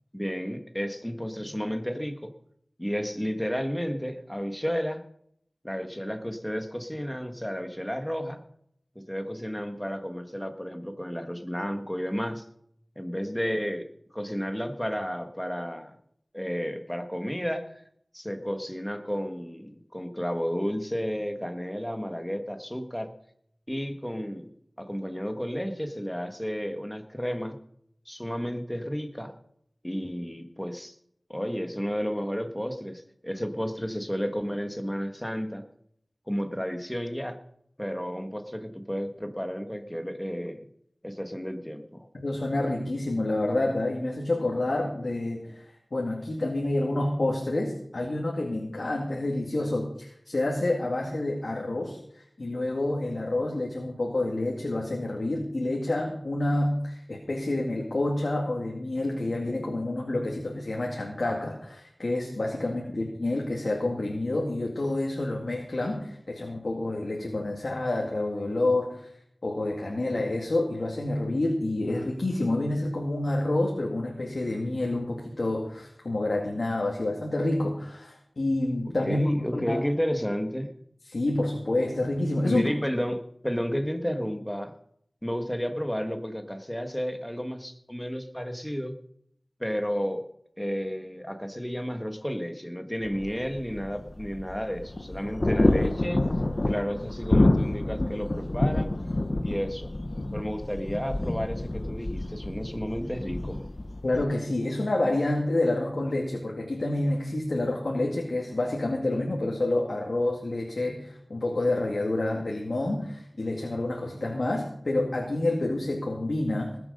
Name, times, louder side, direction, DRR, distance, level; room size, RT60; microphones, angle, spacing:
voice 1, 0.1-2.3 2.8-5.0 5.6-8.4 9.1-12.4 12.9-13.9 14.1-15.9 16.3-17.8 18.1-23.1 23.7-24.5 24.8-27.6 28.1-29.4 29.8-30.9 31.3-35.6 36.3-37.4 37.8-40.6 41.0-42.1 62.6-62.7 79.0-80.7 82.4-84.7 85.2-88.9 89.6-90.3 90.6-96.2 96.6-98.9 99.4-99.9 100.3-103.6, equal, 5° left, 6 dB, 1.5 m, -32 dB
voice 2, 42.1-69.1 69.4-79.2 79.5-79.8 81.1-82.6 104.0-116.8, left 2 dB, 75° left, -1 dB, 2.2 m, -28 dB
sound 1, 93.0-104.2, left 1 dB, 40° left, 0.7 m, -28 dB
19.5 x 7.8 x 5.3 m, 0.70 s
wide cardioid pair, 60°, 0 cm